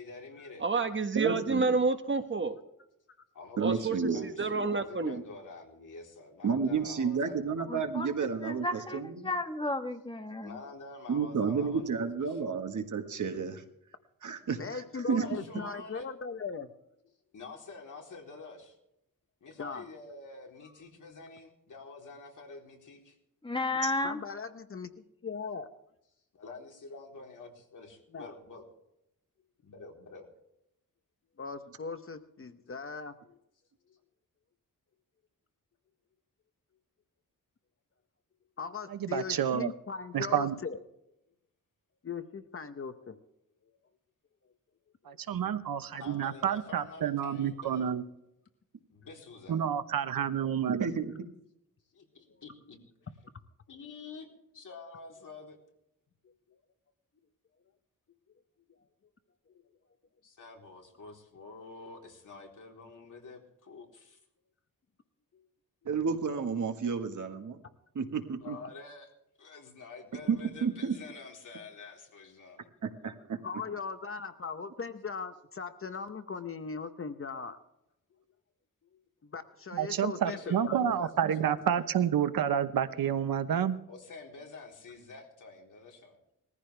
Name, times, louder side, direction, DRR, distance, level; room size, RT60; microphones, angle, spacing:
voice 1, 0.0-0.7 3.3-7.4 10.4-12.4 15.1-16.1 17.3-18.8 19.4-23.2 26.4-28.6 29.6-30.3 46.0-47.9 48.9-49.6 51.9-52.8 53.7-54.3 54.5-55.6 60.2-64.2 68.4-69.1 69.4-72.7 80.2-81.9 83.9-86.2, left 4 dB, 60° left, 0 dB, 4.0 m, -48 dB
voice 2, 0.6-2.6 3.6-5.2, right 4 dB, 35° right, 8 dB, 1.2 m, -29 dB
voice 3, 1.1-1.7 3.6-4.3 6.4-9.3 11.1-13.6 14.2-14.8 15.1-15.2 23.8-23.9 50.7-51.1 65.9-67.6 67.9-68.6 70.3-71.0 72.8-73.4, right 5 dB, 60° right, 6 dB, 1.7 m, -31 dB
voice 4, 7.7-10.6 23.4-24.2, left 2 dB, 15° left, 6 dB, 1.4 m, -33 dB
voice 5, 14.6-16.7 19.6-19.8 24.0-24.9 25.2-25.6 28.1-28.3 31.4-33.4 38.6-40.8 42.0-43.2 65.3-65.4 73.4-77.6 79.2-81.1, left 5 dB, 40° left, 9 dB, 0.9 m, -39 dB
voice 6, 38.9-39.7 40.1-40.6 45.1-48.0 49.5-50.9 79.7-83.8, right 9 dB, 85° right, 11 dB, 1.1 m, -29 dB
20.5 x 14.5 x 3.4 m, 0.82 s
wide cardioid pair, 140°, 34 cm